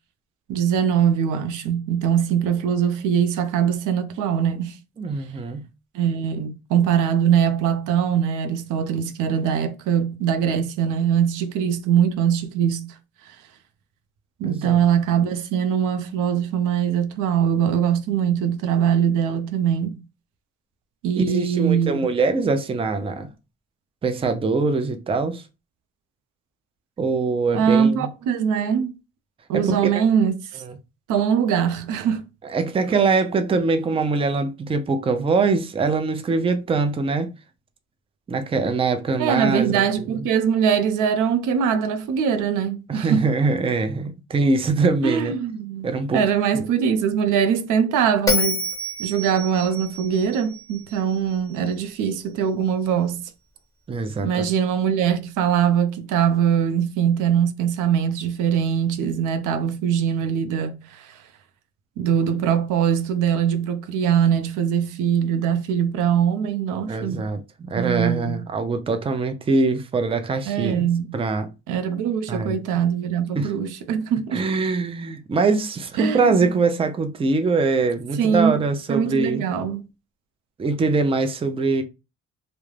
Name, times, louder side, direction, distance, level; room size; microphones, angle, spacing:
voice 1, 0.5-4.8 5.9-12.9 14.4-20.0 21.0-22.0 27.5-28.9 29.5-30.6 31.1-32.3 39.2-43.3 45.0-45.9 46.1-48.6 49.0-53.2 54.2-61.2 62.0-67.3 67.7-68.4 70.5-71.2 71.7-74.4 76.0-76.5 78.2-78.6 78.9-79.8, right 8 dB, 85° right, 0.5 m, -22 dB
voice 2, 5.0-5.7 14.4-14.8 21.2-23.3 24.0-25.4 27.0-28.1 29.5-30.0 30.6-30.8 32.4-37.3 38.3-40.2 42.9-45.3 45.8-46.2 46.5-46.7 53.9-54.5 66.9-70.9 71.1-71.5 72.3-72.6 73.4-73.5 74.3-79.5 80.6-81.8, right 4 dB, 20° right, 0.4 m, -23 dB
Bell, 48.3-51.5, left 3 dB, 10° left, 1.1 m, -28 dB
2.3 x 2.0 x 3.1 m
cardioid pair, 90°, 30 cm